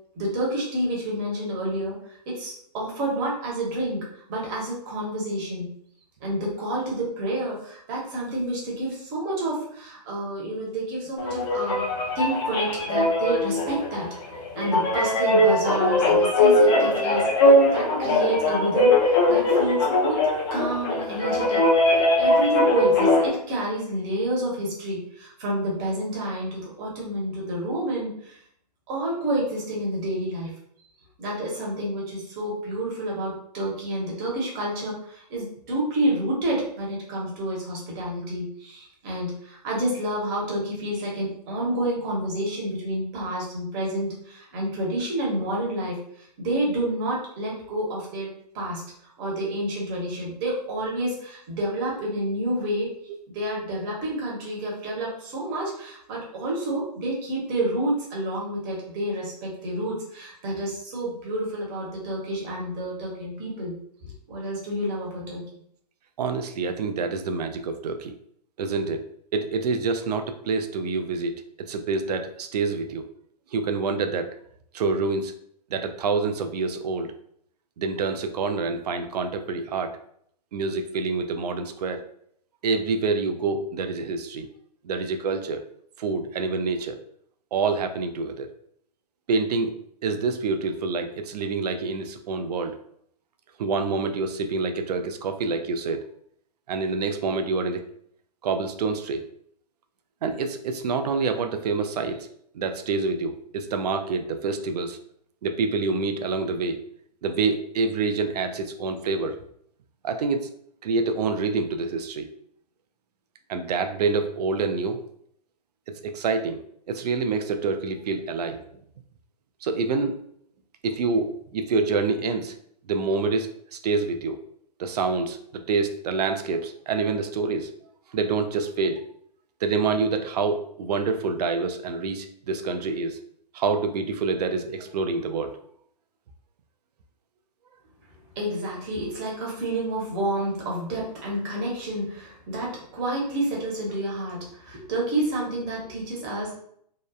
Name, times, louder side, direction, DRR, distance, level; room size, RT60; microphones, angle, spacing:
voice 1, 0.2-5.7 6.2-11.9 12.1-14.1 14.5-17.3 17.7-20.2 20.5-21.6 22.2-28.4 28.9-30.5 31.2-52.9 53.3-63.7 64.3-65.4 138.3-146.5, right 1 dB, 30° right, -4 dB, 0.9 m, -29 dB
sound 1, 11.2-23.3, left 1 dB, 35° left, 0.6 m, -20 dB
voice 2, 66.2-68.1 68.6-69.0 69.3-73.0 73.5-74.3 74.7-75.3 75.7-77.1 77.8-80.0 80.5-82.0 82.6-84.5 84.8-85.6 86.0-87.0 87.5-88.5 89.3-89.7 90.0-92.8 93.6-96.1 96.7-97.8 98.4-99.2 100.2-102.3 102.5-105.0 105.4-106.8 107.2-109.4 110.0-110.5 110.8-112.3 113.5-115.0 115.9-116.6 116.9-118.6 119.6-120.2 120.8-122.5 122.9-124.4 124.8-127.7 128.1-129.0 129.6-133.2 133.5-135.6, right 4 dB, 70° right, 7 dB, 0.4 m, -27 dB
2.9 x 2.1 x 2.3 m, 0.67 s
hypercardioid pair, 150°, 21 cm